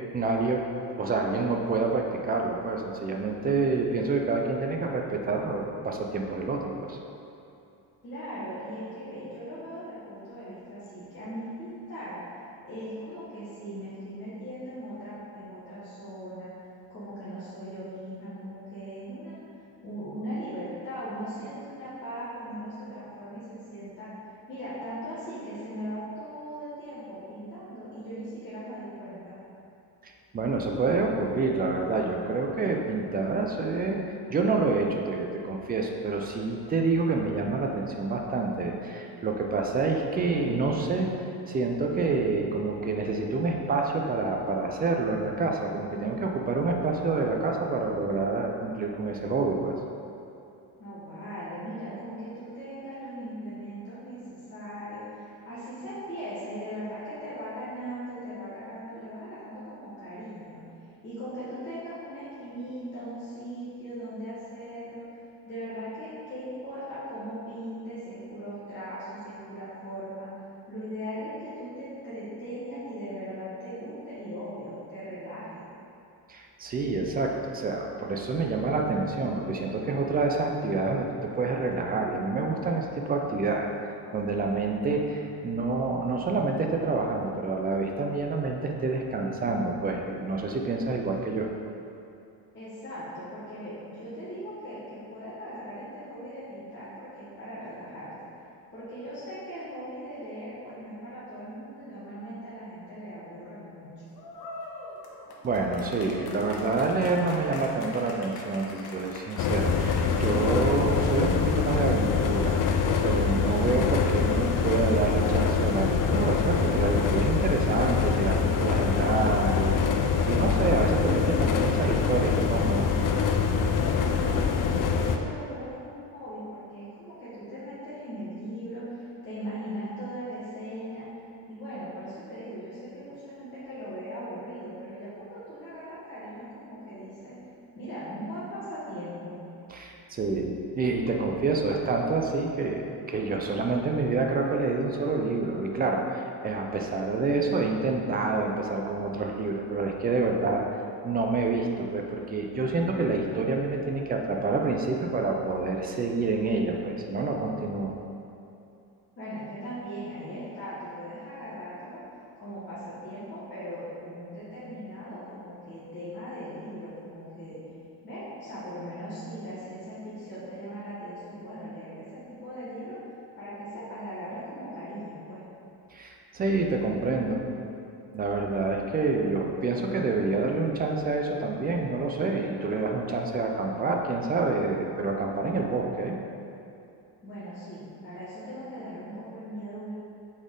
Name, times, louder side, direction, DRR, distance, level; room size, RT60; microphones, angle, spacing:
voice 1, 0.1-0.6 1.0-7.0 30.0-34.0 34.3-41.1 41.5-49.7 76.3-91.5 105.4-122.9 139.7-150.6 151.0-157.9 175.9-177.4 178.1-186.2, right 3 dB, 25° right, 2 dB, 0.4 m, -28 dB
voice 2, 8.0-12.2 12.6-16.5 16.9-19.4 19.8-24.1 24.5-29.4 50.8-60.6 61.0-65.1 65.4-70.3 70.7-75.6 92.5-98.3 98.7-103.9 123.9-131.1 131.5-137.4 137.7-139.4 159.2-162.0 162.4-167.6 168.0-173.0 173.3-175.4 187.2-190.0, equal, 30° left, -11 dB, 1.5 m, -39 dB
sound 1, 104.2-111.6, left 2 dB, 75° left, 1.0 m, -43 dB
sound 2, 109.4-125.2, left 6 dB, 55° left, 0.5 m, -25 dB
8.1 x 4.3 x 3.8 m, 2.6 s
cardioid pair, 175°, 39 cm